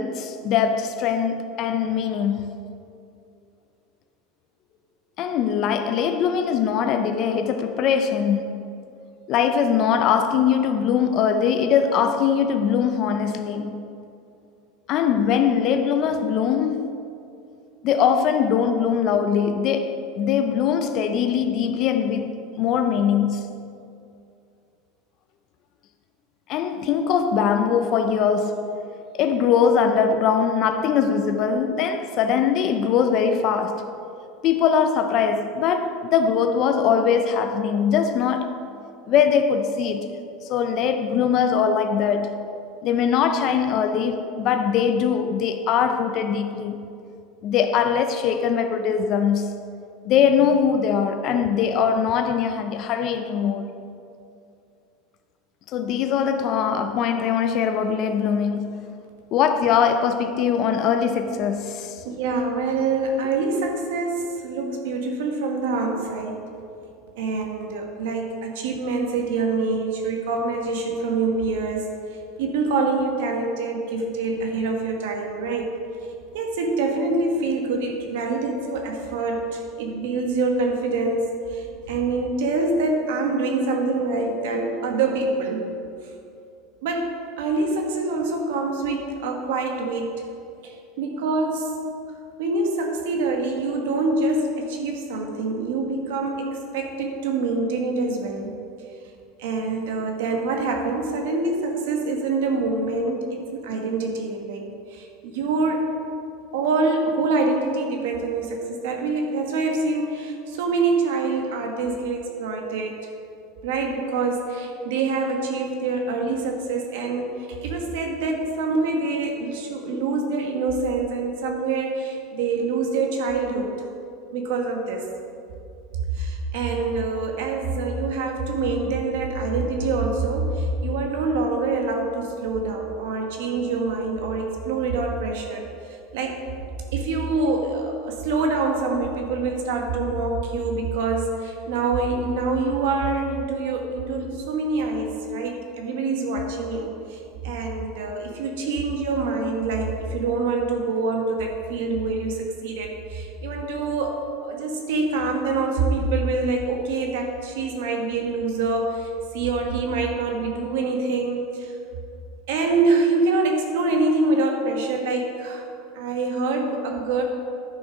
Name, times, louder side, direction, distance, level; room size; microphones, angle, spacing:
voice 1, 0.0-2.5 5.2-8.7 9.3-13.7 14.9-17.0 17.8-23.5 26.5-28.8 29.2-33.9 34.4-38.5 39.1-40.1 40.5-42.4 42.8-46.9 47.4-49.5 50.1-53.7 55.7-58.9 59.3-62.0, left 7 dB, 40° left, 0.5 m, -21 dB
voice 2, 62.0-66.4 67.2-71.9 72.4-75.7 76.3-85.6 86.8-87.1 87.4-90.1 90.6-91.8 92.4-98.5 99.4-104.6 104.9-105.9 106.5-113.0 113.6-117.3 117.6-123.7 124.3-125.1 126.1-135.6 136.1-136.4 136.9-161.7 162.5-165.6 165.9-167.2, right 3 dB, 80° right, 1.4 m, -25 dB
11.0 x 6.4 x 5.0 m
supercardioid pair, 165°, 0 cm